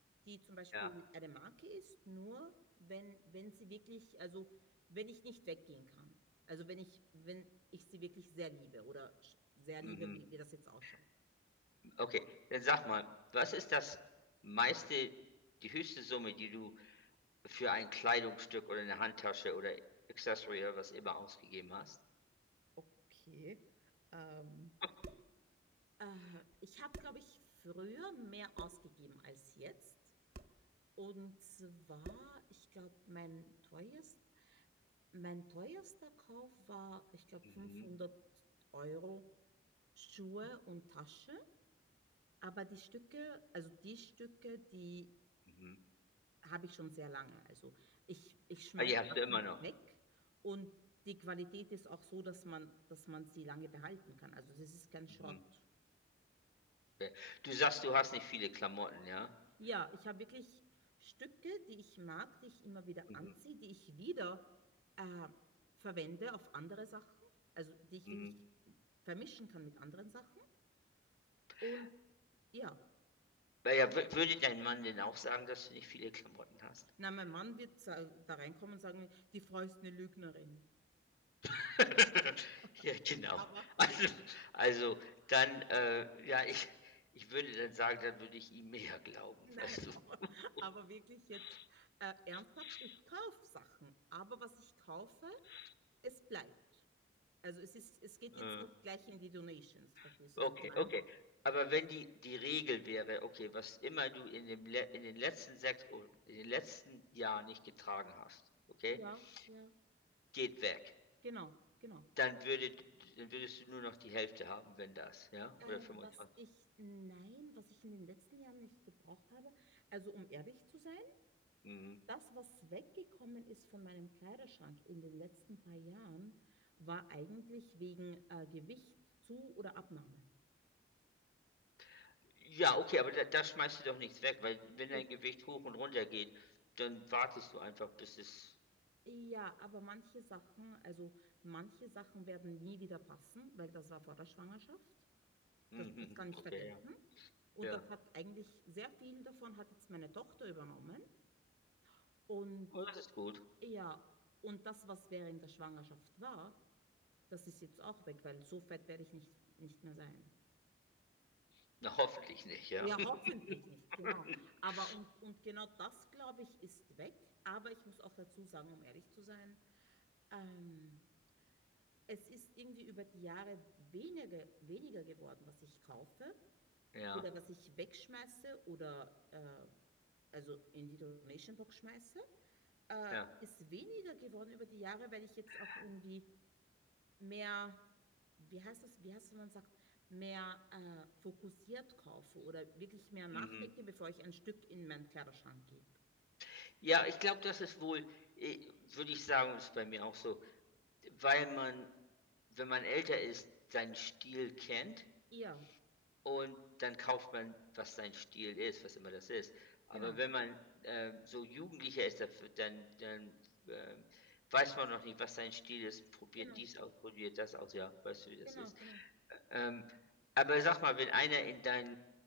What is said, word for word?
Die zum Beispiel Ja. eine Marke ist, nur wenn wenn sie wirklich also, wenn ich nicht weggehen kann. Also, wenn ich wenn ich sie wirklich sehr liebe oder sch sehr liebe, wie wie Mhm. das jetzt ausschaut. Okay, dann sag mal, was ist das meiste die höchste Summe, die du für ein Kleidungsstück oder 'ne Handtasche oder Accessory oder was immer ausgegeben hast? Okay, ähm äh, ich habe, glaube ich, früher mehr ausgegeben als jetzt. Und zwar, ich glaube, mein teuerst mein teuerster Kauf war, ich glaube, Mhm. fünfhundert Euro Schuhe und Tasche. Aber die Stücke also, die Stücke, die Mhm. habe ich schon sehr lange. Also, ich ich Ah, die schmeiße hast das du immer nicht noch? weg und die Qualität ist auch so, dass man dass man sie lange behalten kann. Also, das ist kein Mhm. Schrott. Äh, du sagst, du hast nicht viele Klamotten, ja? Ja, ich habe wirklich Stücke, die ich mag, die ich immer wieder anziehe, Mhm. die ich wieder, äh, verwende auf andere Sachen, also, die ich wirklich Mhm. vermischen kann mit anderen Sachen. Und ja. Na ja, wü würde dein Mann denn auch sagen, dass du nicht viele Klamotten hast? Na, mein Mann wird sa da reinkommen und sagen: „Die Frau ist 'ne Lügnerin.“ Ja, genau. Aber Also also, dann, äh ja, ich ich würde dann sagen, dann würde ich ihm eher glauben, Nein, weißt du? aber aber wirklich jetzt, äh, ernsthaft, ich kaufe Sachen, aber was ich kaufe, es bleibt. Also, es ist es geht jetzt nicht Äh. gleich in die Donations, verstehst du, was ich Okay, meine? okay. Aber wenn die die Regel wäre, okay, was immer du in dem le in den letzten sechs o in den letzten Jahren nicht getragen hast, okay? Ja, ja. Geht weg. Genau, genau. Dann würde d d dann würdest du nur noch die Hälfte haben, wenn das, ja? Oder Äh, was fünfundzwanzig? ich nein, was ich in den letzten Jahren nicht gebraucht habe also, um ehrlich zu sein, Mhm. das, was weggekommen ist von meinem Kleiderschrank in den letzten paar Jahren, war eigentlich wegen, äh, Gewicht, Zu oder Abnahme. Ja, okay, aber da da schmeißt du doch nichts weg, weil wenn dein Gewicht hoch und runter geht, dann wartest du einfach, bis es Ja, aber manche Sachen also, manche Sachen werden nie wieder passen, weil das war vor der Schwangerschaft. Das Mhm, das kann mhm, ich okay, ja. vergessen. Und das Ja. hat eigentlich sehr viel davon hat jetzt meine Tochter übernommen. Und Oh, das ist gut. ja, und das, was während der Schwangerschaft war, das ist jetzt auch weg, weil so fett werde ich nicht nicht mehr sein. Na, hoffentlich nicht, ja. Ja, hoffentlich nicht, genau. Aber und und genau das, glaube ich, ist weg. Aber ich muss auch dazu sagen, um ehrlich zu sein, ähm es ist irgendwie über die Jahre wenige weniger geworden, was ich kaufe oder Ja. was ich wegschmeiße oder, äh, also, in die Donation Box schmeiße. Äh, Ja. ist weniger geworden über die Jahre, weil ich jetzt auch irgendwie mehr wie heißt das wie heißt es, wenn man sagt, mehr, äh, fokussiert kaufe oder wirklich mehr nachdenke, Mhm. bevor ich ein Stück in meinen Kleiderschrank gebe. Ja, ich glaube, das ist wohl, äh, würde ich sagen, ist bei mir auch so, weil man, wenn man älter ist, seinen Stil kennt Ja. und dann kauft man, was sein Stil ist, was immer das ist. Aber Genau. wenn man, äh, so Jugendlicher ist, da f dann dann, ähm, weiß man noch nicht, was sein Stil ist, probiert Genau. dies aus, probiert das aus, ja, weißt du, wie das Genau, ist. genau. Ä ähm, aber sag mal, wenn einer in dein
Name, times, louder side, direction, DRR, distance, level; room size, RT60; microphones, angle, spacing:
voice 1, 0.3-2.5 2.8-4.4 4.9-6.1 6.5-7.5 7.7-10.9 23.1-23.6 24.1-24.7 26.0-28.7 29.0-29.7 31.0-31.3 31.6-34.1 34.4-34.6 35.1-38.1 38.7-39.2 40.0-41.5 42.4-45.1 46.4-49.7 50.4-50.7 51.0-55.4 59.6-60.6 61.0-64.4 65.0-65.3 65.8-67.3 67.6-68.3 69.1-70.5 71.6-71.9 72.5-72.8 77.0-80.6 83.3-83.7 89.4-91.4 91.7-95.4 96.0-96.5 97.4-99.9 100.2-100.9 108.9-109.7 111.2-111.5 111.8-112.1 115.6-116.5 116.8-118.7 119.0-121.1 122.1-126.3 126.8-128.9 129.3-130.3 134.9-135.0 139.1-141.1 141.4-144.8 145.8-145.9 146.2-147.0 147.6-151.1 151.8-152.0 152.3-152.7 153.6-154.0 154.4-156.5 157.3-159.3 159.6-160.3 162.8-167.1 167.4-170.0 170.3-171.1 172.1-176.3 177.1-179.7 180.3-182.3 182.9-183.2 183.6-186.2 187.2-187.8 188.4-195.8 205.3-205.7 209.9-210.2 216.4-216.6 218.4-219.0, right 3 dB, 75° right, 11 dB, 1.1 m, -51 dB
voice 2, 9.8-10.2 10.8-11.0 12.0-12.2 12.5-13.0 13.3-14.0 14.4-15.1 15.6-17.0 17.4-19.8 20.2-21.9 37.4-37.9 45.6-45.8 48.8-49.6 55.2-55.4 57.0-59.3 63.1-63.3 68.1-68.3 71.5-71.7 73.6-76.7 81.4-83.4 83.8-89.3 89.6-89.9 91.3-91.6 92.6-93.0 95.5-95.7 98.4-98.7 100.0-101.2 101.4-108.4 108.8-109.0 110.3-110.8 112.2-112.7 113.0-116.3 121.6-122.0 131.8-132.1 132.4-136.5 136.8-138.5 145.7-146.1 146.5-146.8 147.6-147.8 152.7-153.4 161.8-162.9 164.0-164.4 164.7-164.9 176.9-177.2 183.1-183.2 185.5-185.8 193.3-193.7 196.4-200.5 201.0-201.9 202.6-203.4 203.7-205.0 206.2-210.5 210.8-213.3 213.7-216.0 216.3-220.0 220.4-222.0, left 4 dB, 60° left, 9 dB, 1.3 m, -39 dB
sound 1, 25.0-25.4 26.5-26.6 26.9-27.3 28.5-28.9 30.3-30.6 32.0-32.4, right 2 dB, 55° right, 0.9 m, -53 dB
26.0 x 24.0 x 8.6 m, 1.0 s
head